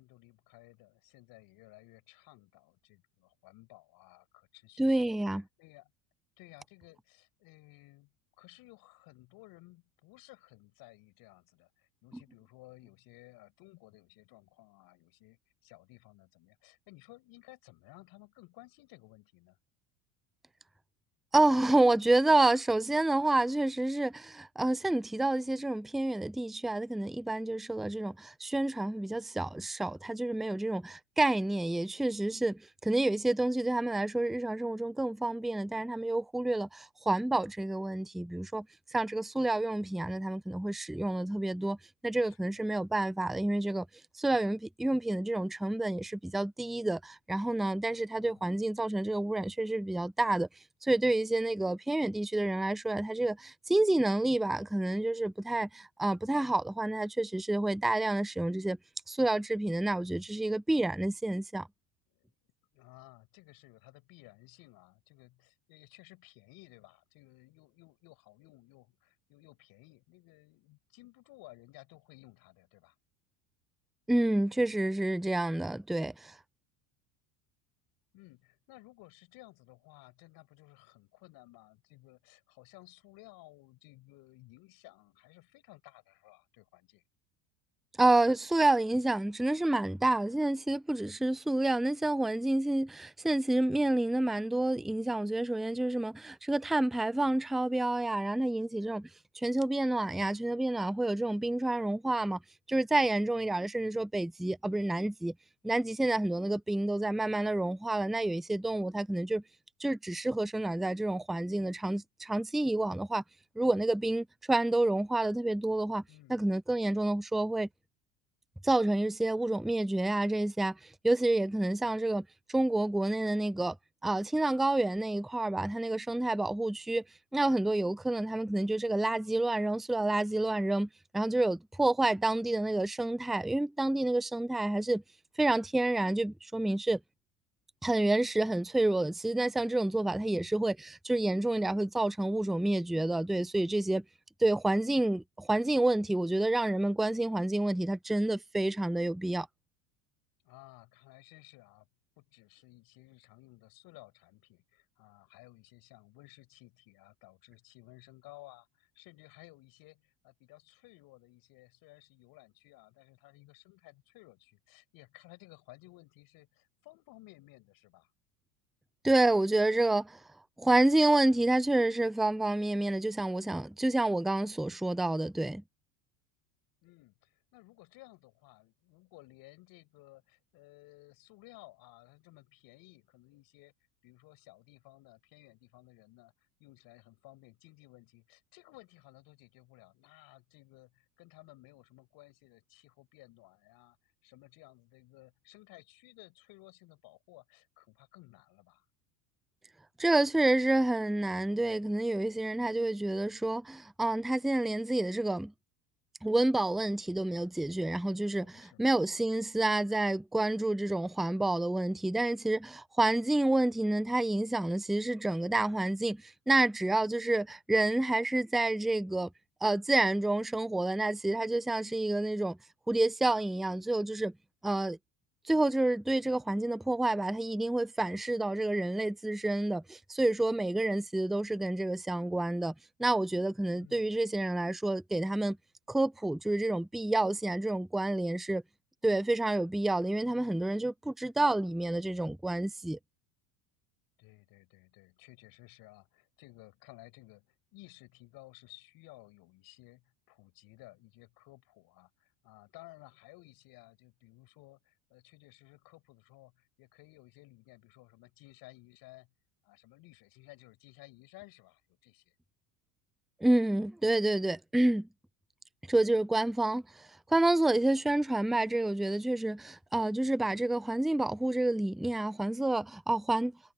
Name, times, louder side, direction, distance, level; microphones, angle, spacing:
voice 1, 0.0-5.9 6.4-8.1 8.4-19.6 42.2-42.7 48.1-48.5 62.1-62.3 62.7-73.0 78.1-87.0 116.1-116.5 140.0-140.4 150.4-151.9 152.2-168.1 176.8-183.7 184.0-194.0 194.2-198.8 208.4-208.9 233.7-234.2 244.2-259.3 259.6-262.3, left 20 dB, 60° left, 7.2 m, -56 dB
voice 2, 4.8-5.4 21.3-38.7 38.9-41.8 42.0-43.9 44.2-50.5 50.8-58.8 59.1-61.7 74.1-76.3 88.0-99.1 99.3-102.4 102.7-105.3 105.6-109.4 109.8-113.2 113.6-116.0 116.3-117.7 118.6-120.8 121.0-123.8 124.0-127.0 127.3-130.9 131.1-135.0 135.4-137.0 137.8-144.0 144.4-149.5 169.0-170.2 170.6-175.6 200.0-205.5 206.2-219.3 219.6-222.6 222.9-224.3 224.6-225.0 225.5-232.7 233.0-235.6 235.9-238.6 239.0-243.0 263.4-265.1 265.9-273.5, right 2 dB, ahead, 0.5 m, -29 dB
supercardioid pair, 105°, 39 cm